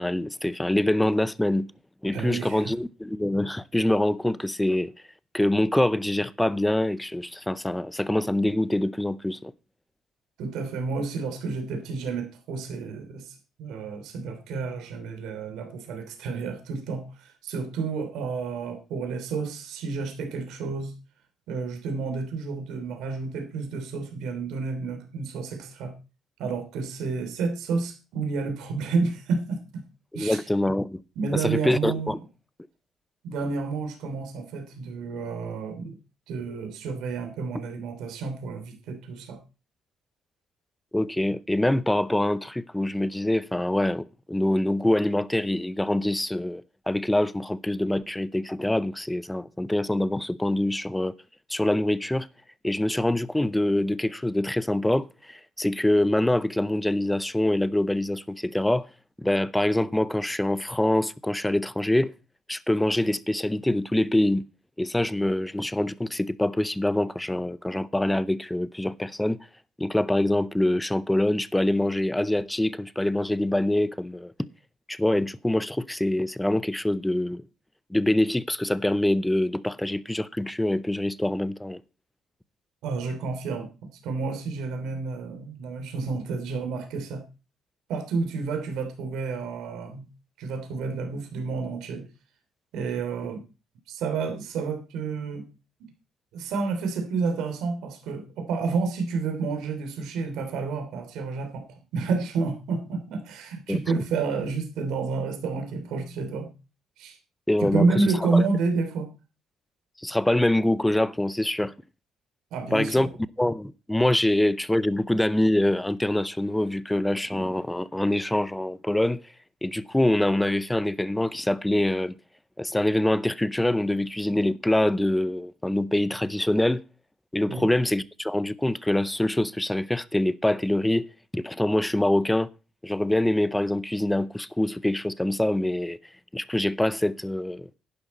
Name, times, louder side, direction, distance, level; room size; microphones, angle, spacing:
voice 1, 0.0-1.7 2.0-4.9 5.3-9.5 30.1-31.0 31.3-32.2 40.9-51.2 51.5-52.3 52.6-58.9 59.2-62.1 62.5-64.5 64.8-69.5 69.8-74.3 74.9-77.4 77.9-81.8 103.7-103.9 107.5-108.4 110.0-111.7 112.7-113.1 113.4-119.2 119.6-122.2 122.6-126.8 127.3-131.1 131.3-132.5 132.8-136.0 136.3-137.7, left 1 dB, 5° left, 0.6 m, -25 dB
voice 2, 2.1-2.7 10.4-20.9 21.5-25.9 26.4-29.8 30.1-30.4 31.2-32.2 33.2-35.9 36.3-39.4 82.8-87.2 87.9-90.1 90.4-92.0 92.7-93.4 93.9-95.4 96.3-106.5 107.0-107.2 107.6-109.1 112.5-113.1 127.5-127.7, right 4 dB, 80° right, 3.1 m, -30 dB
11.0 x 10.5 x 4.3 m
cardioid pair, 130°, 0 cm